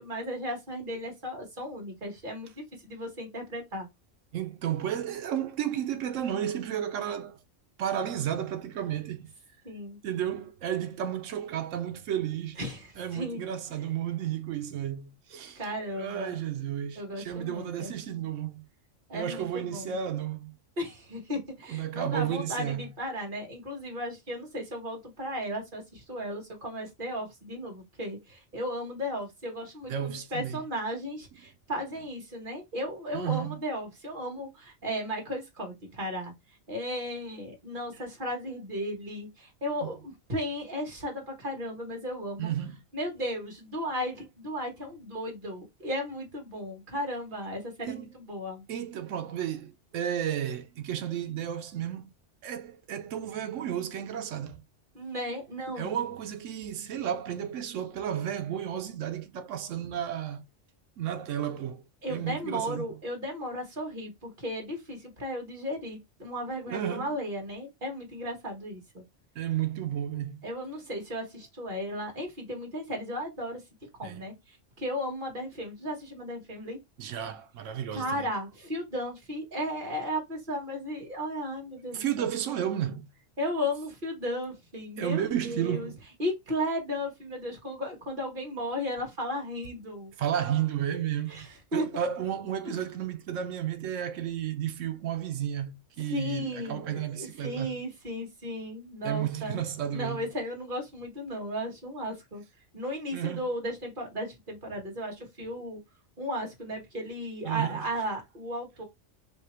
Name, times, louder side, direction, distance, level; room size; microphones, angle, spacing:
voice 1, 0.0-3.9 9.6-10.0 12.6-13.4 15.5-16.4 16.9-17.9 19.1-19.9 20.8-36.3 36.7-42.5 42.9-48.6 54.9-55.9 62.0-69.0 70.4-73.6 74.0-76.8 77.9-82.3 83.4-85.9 86.2-90.1 91.3-91.8 92.6-92.8 96.1-99.6 99.9-102.4 102.7-105.8 106.2-108.8, equal, 45° right, 1.8 m, -35 dB
voice 2, 4.3-7.4 7.8-9.3 10.0-12.6 13.0-15.6 16.0-18.6 19.1-20.6 21.7-22.9 29.9-30.6 33.1-33.6 39.8-39.9 42.4-42.8 47.8-48.1 48.7-52.1 52.4-54.6 55.8-60.4 61.0-62.9 66.7-67.2 69.4-70.4 74.0-74.2 77.0-78.3 81.9-83.1 85.0-86.0 90.2-97.8 99.0-100.3 103.1-103.4 107.4-107.9, right 10 dB, 85° right, 1.0 m, -32 dB
3.4 x 2.8 x 4.4 m
omnidirectional pair, 1.3 m